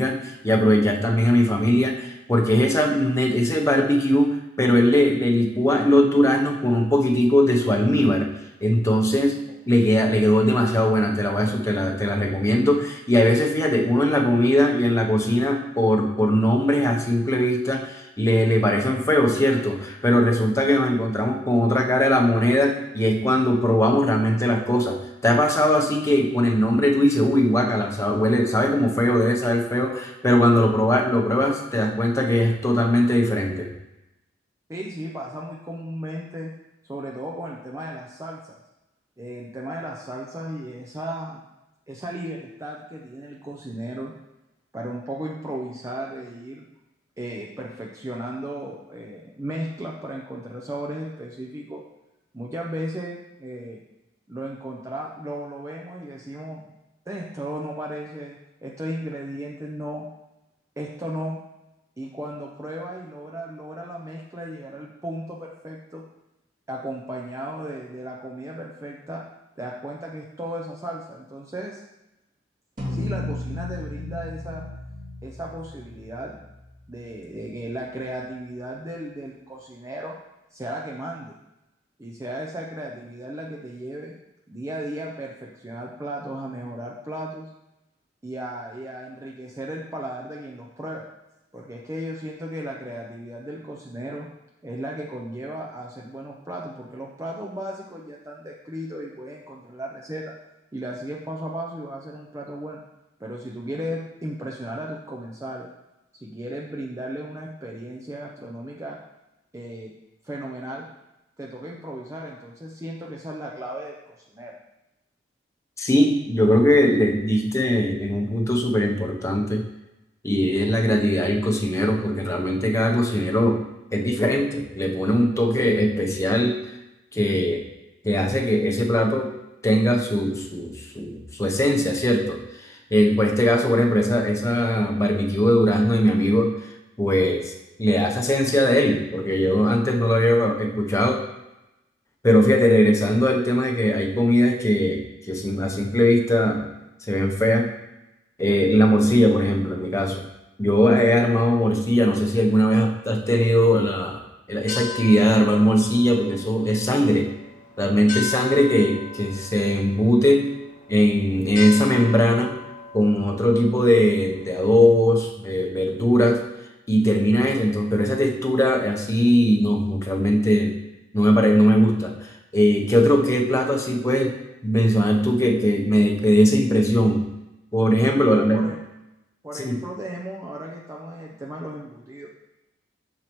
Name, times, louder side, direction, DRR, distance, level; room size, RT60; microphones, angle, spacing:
voice 1, 0.0-8.3 8.6-33.7 115.8-119.7 120.2-126.6 127.1-127.7 128.0-129.3 129.6-136.6 137.0-137.5 137.8-141.3 142.2-146.7 147.1-147.7 148.4-150.2 150.6-154.2 154.5-157.3 157.8-160.5 160.9-162.6 162.9-166.4 166.9-170.8 171.1-174.4 174.6-177.3 177.7-178.7 179.5-179.8, equal, 15° left, 1 dB, 0.8 m, -20 dB
voice 2, 34.7-36.5 36.8-38.6 39.2-41.4 41.9-44.1 44.7-46.7 47.2-51.8 52.3-53.8 54.3-56.6 57.1-60.1 60.8-61.4 62.0-66.0 66.7-69.2 69.6-71.8 72.9-74.6 75.2-76.4 76.9-80.2 80.5-81.4 82.0-84.1 84.5-87.5 88.2-91.1 91.5-94.3 94.6-100.3 100.7-102.8 103.2-105.7 106.1-109.0 109.5-109.9 110.2-110.9 111.4-114.6 178.2-178.8 179.4-182.3, right 1 dB, 15° right, -2 dB, 0.6 m, -35 dB
sound 1, 72.8-77.4, left 2 dB, 45° right, 2.2 m, -34 dB
sound 2, 154.5-165.0, left 6 dB, 50° left, 1.0 m, -36 dB
7.4 x 6.5 x 3.1 m, 0.94 s
head